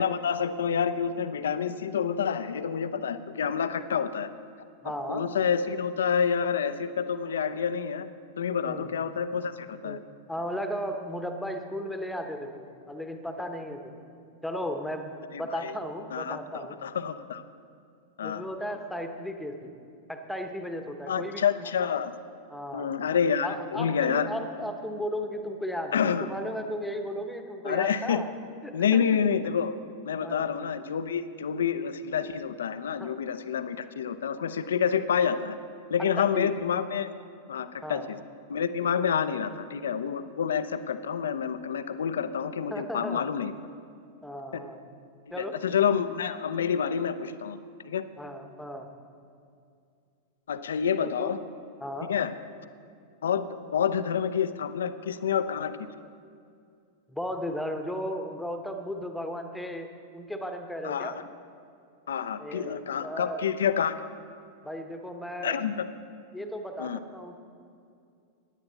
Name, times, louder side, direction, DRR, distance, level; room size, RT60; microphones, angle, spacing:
voice 1, 0.0-4.3 5.1-8.1 8.4-10.0 15.3-15.7 16.1-16.4 16.8-17.4 18.2-18.4 21.1-22.1 22.7-24.3 25.9-26.3 27.6-28.2 28.7-29.7 30.1-35.6 35.9-37.1 37.5-38.2 38.5-43.5 44.5-44.6 45.4-47.6 47.8-48.0 50.5-51.4 52.1-52.3 53.2-55.7 60.8-61.1 62.1-63.9 65.4-65.9 66.8-67.0, left 7 dB, 65° left, 12 dB, 0.6 m, -28 dB
voice 2, 4.8-5.2 8.6-8.9 9.8-10.0 10.3-14.0 14.4-15.1 15.4-16.8 18.2-19.7 20.1-21.9 22.5-22.9 23.4-28.3 28.6-29.2 30.2-30.5 33.0-33.1 36.0-36.5 37.8-38.1 42.7-43.3 44.2-44.8 45.3-45.6 48.2-48.9 51.0-51.3 51.8-52.1 57.1-59.9 60.1-61.2 62.4-63.4 64.6-65.6 66.3-67.4, equal, 5° left, 6 dB, 1.1 m, -35 dB
17.5 x 10.5 x 4.0 m, 2.4 s
figure-of-eight pair, 90°, 0 cm